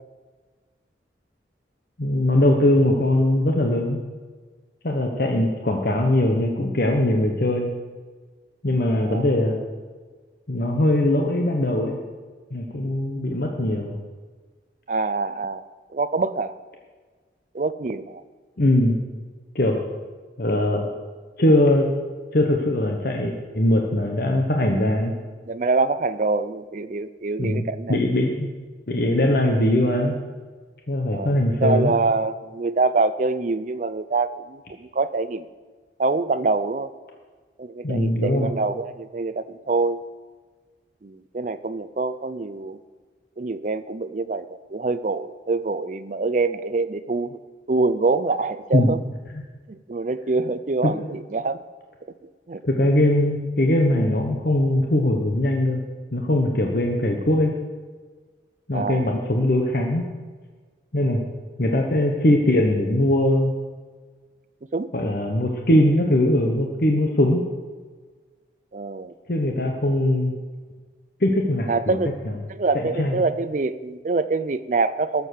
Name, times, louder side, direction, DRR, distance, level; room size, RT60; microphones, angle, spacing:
voice 1, 2.0-4.0 4.8-7.7 8.6-9.6 10.5-12.0 12.5-14.0 18.6-19.0 19.5-19.8 20.4-20.9 21.4-21.9 22.3-25.1 27.4-28.5 28.9-30.1 30.9-31.9 37.8-38.5 48.7-48.9 49.3-49.4 52.6-55.8 56.1-57.5 58.7-60.1 60.9-61.2 61.6-63.5 64.9-67.4 69.3-70.3 71.2-72.0 72.2-72.3 72.7-73.2, left 1 dB, 50° left, 1 dB, 1.1 m, -21 dB
voice 2, 14.9-15.6 15.9-16.6 17.5-18.2 25.5-28.0 31.1-35.4 36.0-36.9 37.6-40.0 41.0-42.8 43.4-47.4 47.7-49.0 49.7-51.6 52.5-52.6 58.7-59.0 64.7-64.9 68.7-69.1 71.7-72.1 72.5-75.3, right 3 dB, 40° right, 13 dB, 0.5 m, -25 dB
13.5 x 7.3 x 6.5 m, 1.4 s
head